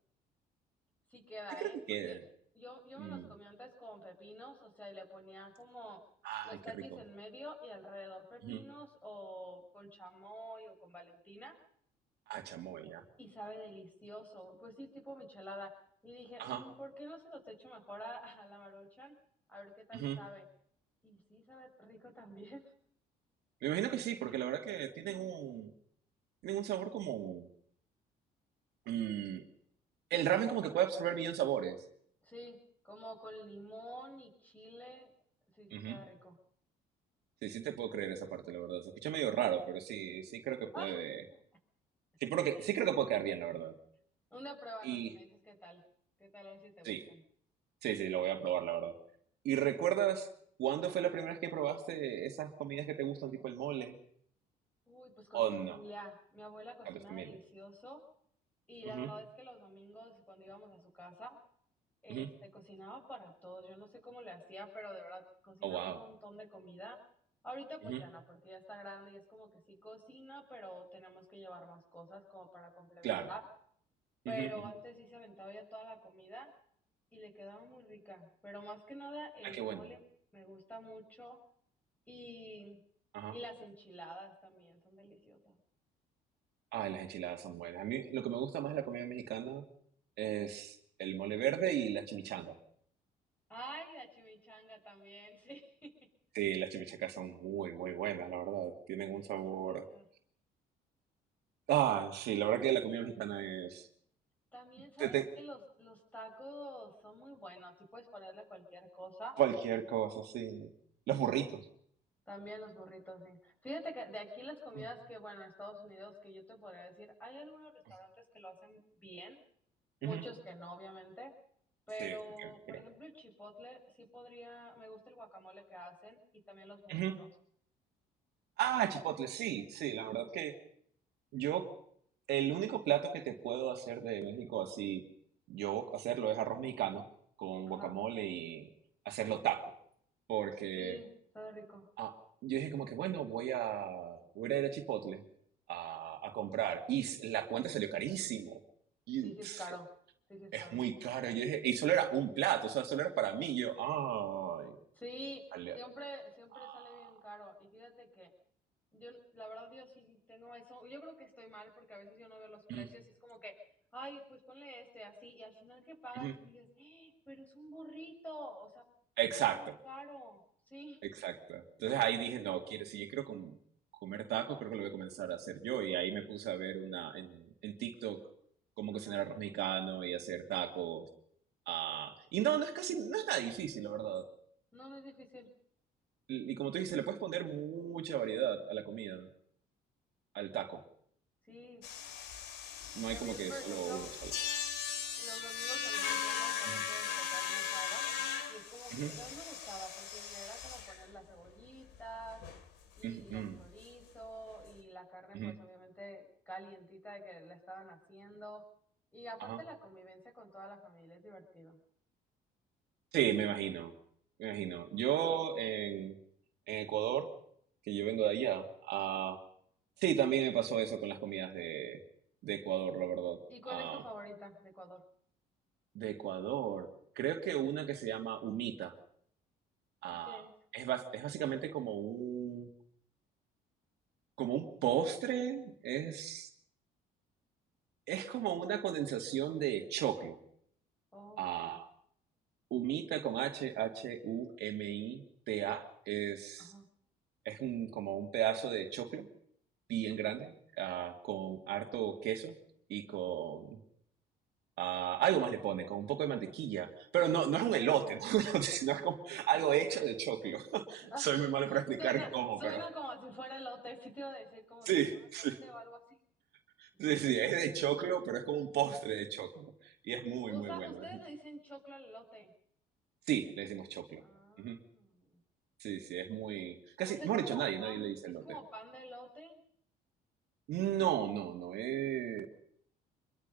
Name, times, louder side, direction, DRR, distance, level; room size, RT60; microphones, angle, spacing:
voice 1, 1.1-2.2 2.5-6.0 6.4-11.6 13.2-15.7 16.0-19.1 19.5-20.4 21.0-22.7 24.3-24.4 30.3-30.8 32.2-32.6 32.8-35.1 35.5-36.3 40.7-41.0 42.5-42.6 44.3-45.8 46.2-47.2 54.9-58.0 58.7-61.4 62.0-67.0 67.4-73.4 74.3-76.5 77.1-80.0 80.3-81.4 82.1-82.8 83.3-85.6 93.5-95.9 99.2-100.0 104.5-109.4 112.3-119.4 120.0-121.3 121.9-126.2 126.5-127.3 137.7-138.0 140.8-141.9 149.2-149.9 150.3-150.8 154.9-158.3 158.9-163.5 163.9-168.8 169.5-170.4 170.7-171.0 178.9-179.2 184.7-185.5 191.5-191.8 193.1-194.1 195.2-198.1 198.5-202.4 202.9-208.6 209.1-211.8 217.9-218.2 223.5-225.0 230.2-230.5 241.1-241.8 246.6-246.9 250.1-250.3 257.9-258.5 259.9-260.0 260.4-260.6 261.1-262.3 262.6-266.2 270.5-272.5 274.2-275.4 277.0-278.1 278.4-279.6, right 1 dB, 10° left, 5 dB, 6.8 m, -49 dB
voice 2, 1.6-2.2 3.0-3.3 6.2-6.6 8.4-8.6 12.3-13.0 16.4-16.6 19.9-20.2 23.6-25.7 26.4-27.5 28.9-29.4 30.1-31.8 35.7-36.0 37.4-41.2 42.2-43.7 44.8-45.1 46.8-47.1 47.8-48.9 49.4-50.3 50.6-54.0 55.3-55.8 56.9-57.4 58.8-59.1 62.1-62.3 65.6-66.0 67.9-68.0 73.0-73.3 74.2-74.5 79.4-79.9 83.1-83.3 86.7-89.6 90.2-92.5 96.3-99.8 101.7-103.9 105.0-105.3 109.4-110.7 111.1-111.6 114.8-114.9 120.0-120.2 122.0-122.2 122.7-122.8 126.9-127.1 128.6-130.6 131.3-131.7 132.3-135.0 135.5-137.1 137.4-138.7 139.0-139.7 140.3-141.0 142.0-142.1 142.4-145.2 145.7-148.6 149.1-149.6 150.5-154.8 155.5-155.8 156.6-157.1 162.7-162.9 166.2-166.3 169.2-169.7 171.0-173.5 174.0-178.2 178.8-181.1 181.7-184.2 186.3-189.3 190.3-190.8 192.9-194.3 196.7-196.8 198.9-199.1 203.0-203.6 205.3-205.5 209.5-209.6 213.1-213.9 214.4-216.2 216.7-217.3 217.9-219.4 220.0-222.0 222.4-223.4 223.7-224.0 225.9-226.9 227.2-228.9 230.0-230.4 230.7-232.7 234.4-236.5 238.1-240.4 241.4-241.9 242.7-246.7 247.4-249.3 249.9-252.5 252.9-253.8 254.8-262.8 264.9-265.6 266.8-271.0 273.3-274.2 274.6-274.8 275.8-278.4 280.7-282.5, right 11 dB, 75° right, 4 dB, 2.7 m, -35 dB
Wood Milling a Door and Vacuum Cleaning, 191.8-201.1 201.5-201.6 201.9-202.0 202.3-202.6 203.0-203.1 203.3-203.4 204.7-204.8, left 8 dB, 85° left, 3.3 m, -38 dB
25.5 x 22.5 x 5.6 m, 0.65 s
cardioid pair, 110°, 17 cm